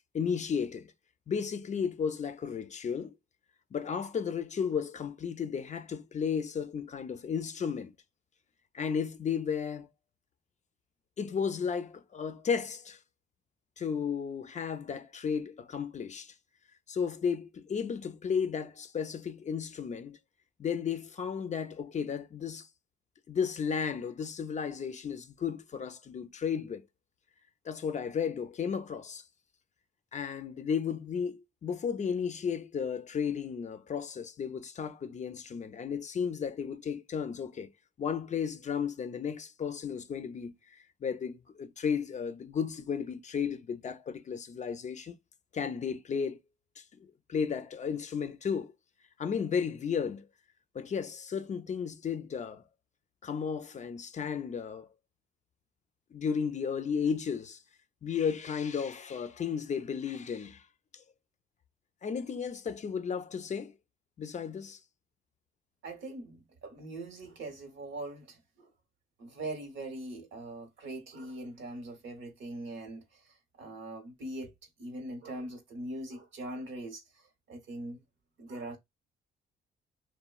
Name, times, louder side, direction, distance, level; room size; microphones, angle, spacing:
voice 1, 0.1-0.9 1.3-3.1 3.7-7.9 8.7-9.9 11.2-13.0 13.8-16.3 16.9-20.2 20.6-22.7 23.3-26.8 27.6-29.2 30.1-37.7 38.0-45.1 45.5-46.4 46.8-48.7 49.2-50.3 50.7-52.6 53.2-54.9 56.1-57.6 58.0-60.7 60.9-61.0 62.0-63.7 64.2-64.8, left 6 dB, 35° left, 0.4 m, -34 dB
voice 2, 65.8-68.7 69.2-73.2 73.6-74.5 74.8-77.0 77.5-78.0 78.4-78.8, right 2 dB, 70° right, 1.1 m, -41 dB
3.0 x 2.1 x 2.3 m
cardioid pair, 90°, 20 cm